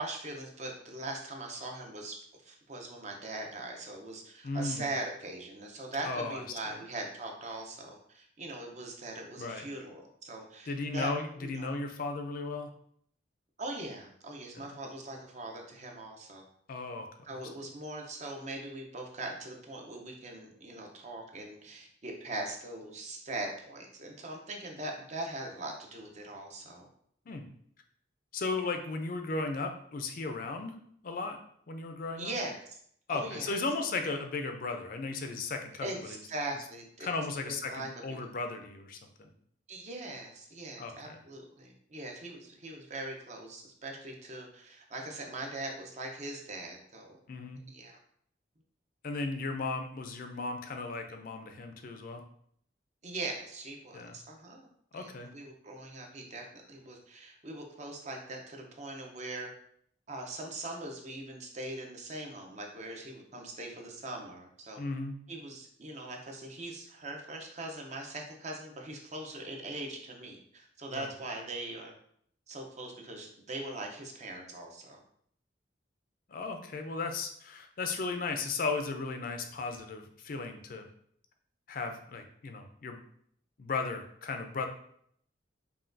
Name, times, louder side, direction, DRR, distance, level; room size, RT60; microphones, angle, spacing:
voice 1, 0.0-2.2 2.4-11.1 11.4-11.7 13.6-16.4 17.3-26.9 32.2-32.8 33.1-33.5 35.8-37.1 37.5-37.9 38.4-38.5 39.7-47.2 47.7-48.0 53.0-54.6 54.9-59.5 60.1-64.8 65.3-71.9 72.5-75.0, right 2 dB, 40° right, 2 dB, 0.6 m, -41 dB
voice 2, 4.4-4.9 6.0-6.4 9.4-9.7 10.7-12.7 14.5-14.7 16.7-17.4 27.3-27.4 28.3-30.7 31.0-31.4 31.7-32.3 33.1-36.2 37.0-39.3 40.8-41.2 47.3-47.6 49.0-52.2 53.9-54.2 54.9-55.3 64.8-65.1 70.9-71.1 76.3-80.9 81.7-83.0 83.6-84.7, left 3 dB, 50° left, 5 dB, 0.4 m, -36 dB
5.5 x 2.3 x 2.6 m, 0.66 s
head